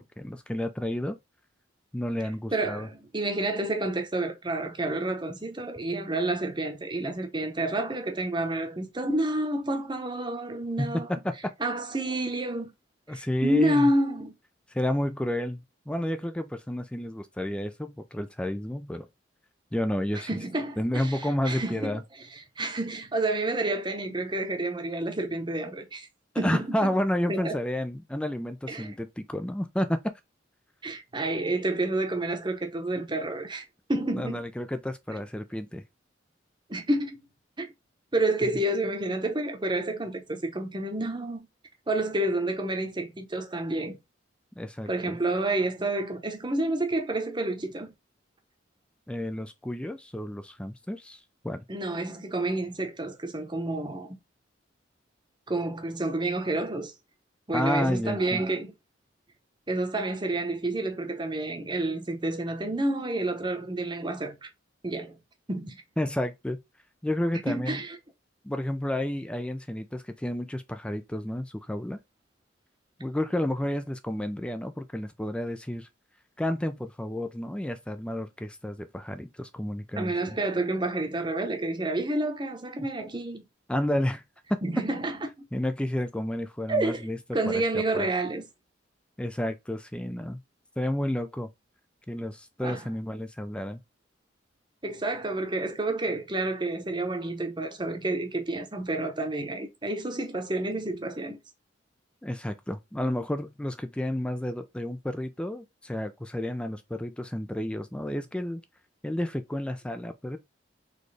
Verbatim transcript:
que los que le ha traído no le han gustado. Pero imagínate ese contexto raro, que habla el ratoncito y habla la serpiente, y la serpiente, rápido que tengo hambre, el ratoncito, no, por favor, no, auxilio, Sí, no. será muy cruel. Bueno, yo creo que a personas sí les gustaría eso por el sadismo, pero yo no, yo sí tendría un poco más de piedad. O sea, a mí me daría pena y creo que dejaría morir a la serpiente de hambre. Ah, bueno, yo pensaría en un alimento sintético, ¿no? Ay, y te empiezas a comer las croquetas del perro, güey. No, dale, croquetas para serpiente. Pero es que sí, o sea, imagínate fuera, fuera de ese contexto, así como que no. O los que les dan de comer insectitos también. Por Exacto. ejemplo, ahí está, de, es, ¿cómo se llama ese que parece peluchito? Eh, ¿los cuyos o los hamsters? ¿Cuál? No, esos que comen insectos, que son como, como que son bien ojerosos. Bueno, Ah, esos ya. también, que esos también serían difíciles porque también el insecto diciéndote no y el otro de lengua hace ya. Exacto. Yo creo que también, por ejemplo, hay, hay ancianitas que tienen muchos pajaritos, ¿no? En su jaula. Yo creo que a lo mejor a ellas les convendría, ¿no? Porque les podría decir, canten por favor, ¿no? Y hasta armar orquestas de pajaritos A menos comunicándose. que le toque un pajarito rebelde que dijera, vieja loca, sácame de aquí. Ándale. Y no quisiera comer y fuera más listo para Consigue amigos escapar. reales. Exacto, sí, ¿no? Estaría muy loco que los todos los Ah, animales hablaran. exacto, porque es como que, claro que sería bonito y poder saber qué, qué piensan, pero también hay, hay sus situaciones y situaciones. Exacto. A lo mejor los que tienen más de, do- de un perrito se acusarían a los perritos entre ellos, ¿no? Es que él, él defecó en la sala, pero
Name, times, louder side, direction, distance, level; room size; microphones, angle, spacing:
voice 1, 0.2-1.2 1.9-2.9 10.8-11.3 13.1-13.9 14.7-19.1 19.7-20.3 20.8-22.0 26.4-30.1 34.1-35.8 44.6-45.2 49.1-51.2 51.4-51.6 57.5-58.4 66.0-66.6 67.0-67.8 68.4-72.0 73.0-75.9 76.4-80.4 82.8-82.9 83.7-84.2 85.5-87.2 87.5-88.1 89.2-90.4 90.8-91.5 92.1-93.8 102.2-108.6 109.0-110.4, left 1 dB, 5° left, 0.4 m, -31 dB
voice 2, 2.5-11.1 11.6-12.7 13.1-14.3 20.1-22.0 22.3-26.1 26.4-26.9 27.3-27.5 28.7-29.0 30.8-34.5 36.7-37.2 37.6-37.7 38.1-41.4 41.9-44.0 44.9-47.9 51.7-54.2 55.5-56.9 57.5-58.7 59.7-64.5 64.8-65.2 65.5-65.8 67.5-68.0 80.0-83.4 84.6-85.2 86.7-87.1 87.3-88.5 92.6-92.9 94.8-101.4, right 2 dB, 25° right, 0.9 m, -29 dB
4.2 x 3.2 x 3.3 m
head